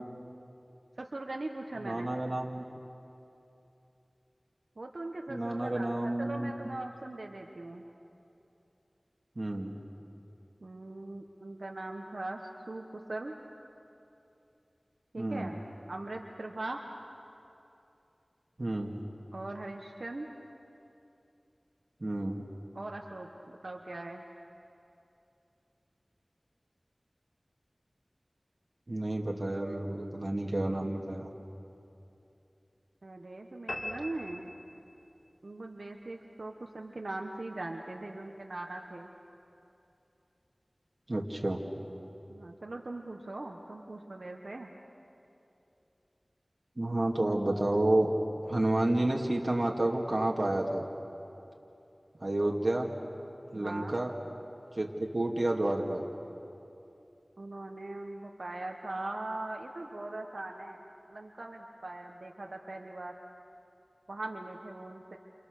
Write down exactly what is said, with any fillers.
ससुर का नहीं पूछा मैंने। नाना का नाम। वो तो उनके ससुर नाना का का नाम था, नाम। चलो मैं तुम्हें ऑप्शन दे देती हूँ। हम्म। हम्म, उनका नाम था सुकुशल, ठीक है, हम्म। अमृत कृपा, हम्म। और हरिश्चंद्र, हम्म। और अशोक। बताओ क्या है। नहीं पता यार, मेरे को तो पता नहीं क्या नाम बताया। अरे तुम इतना है, बहुत बेसिक सो कुशल के नाम से ही जानते थे, जो उनके नाना थे। अच्छा। हाँ चलो तुम पूछो, तुम पूछ लो मेरे से। हाँ तो आप बताओ, हनुमान जी ने सीता माता को कहाँ पाया था? अयोध्या, हाँ, लंका, चित्रकूट या द्वारका? उन्होंने उनको पाया था, ये तो बहुत आसान है। लंका में पाया देखा था पहली बार, वहां मिले थे वो उनसे।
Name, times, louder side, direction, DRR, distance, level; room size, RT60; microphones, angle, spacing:
voice 1, 1.0-2.1 4.8-7.8 10.6-12.4 12.7-13.3 15.1-15.6 15.9-16.8 19.3-20.3 22.7-24.2 33.0-34.5 35.4-39.1 42.3-44.7 53.5-53.9 57.4-60.8 61.1-63.1 64.1-65.2, right 2 dB, 75° right, 1 dB, 1.3 m, -40 dB
voice 2, 1.8-2.6 5.3-6.5 9.4-9.7 15.2-15.5 18.6-19.0 22.0-22.4 28.9-31.3 41.1-41.6 46.8-48.1 48.5-50.9 52.2-52.9 53.5-54.1 54.7-56.0, right 1 dB, 55° right, 0 dB, 2.3 m, -30 dB
sound 1, 33.7-35.2, left 1 dB, 85° left, 2.8 m, -40 dB
29.5 x 29.0 x 6.7 m, 2.8 s
wide cardioid pair, 45°, 0 cm